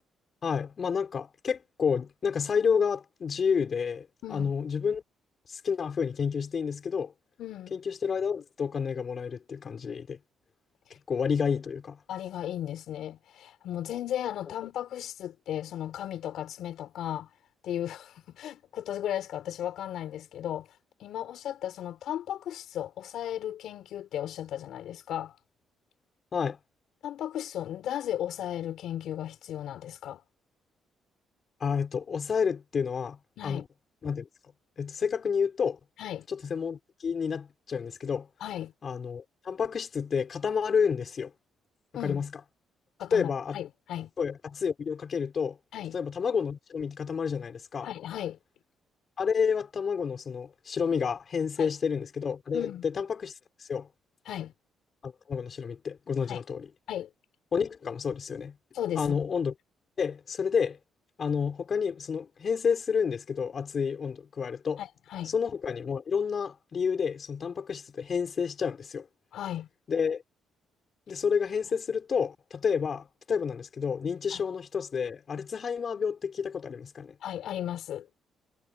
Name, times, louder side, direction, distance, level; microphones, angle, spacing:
voice 1, 0.4-5.0 5.5-7.1 7.7-10.2 11.1-12.0 26.3-26.6 31.6-33.7 34.0-34.3 34.8-35.8 36.3-38.3 38.8-41.3 42.0-42.3 43.1-43.6 44.2-45.6 45.9-47.9 49.2-53.3 53.6-53.9 55.0-56.7 57.5-58.6 59.0-59.5 60.0-60.8 61.2-64.8 65.3-69.1 69.9-70.2 71.1-77.2, left 6 dB, 45° left, 6.0 m, -30 dB
voice 2, 7.4-7.8 12.1-17.3 17.6-25.4 27.0-30.2 33.4-33.6 36.0-36.3 38.4-38.7 41.9-42.2 43.0-44.1 45.7-46.0 47.8-48.4 51.6-51.7 52.5-52.8 54.3-54.5 56.3-56.4 56.9-57.1 58.7-59.2 64.8-65.3 69.3-69.7 74.3-74.4 77.2-78.2, left 11 dB, 75° left, 4.3 m, -35 dB
cardioid pair, 90°, 0 cm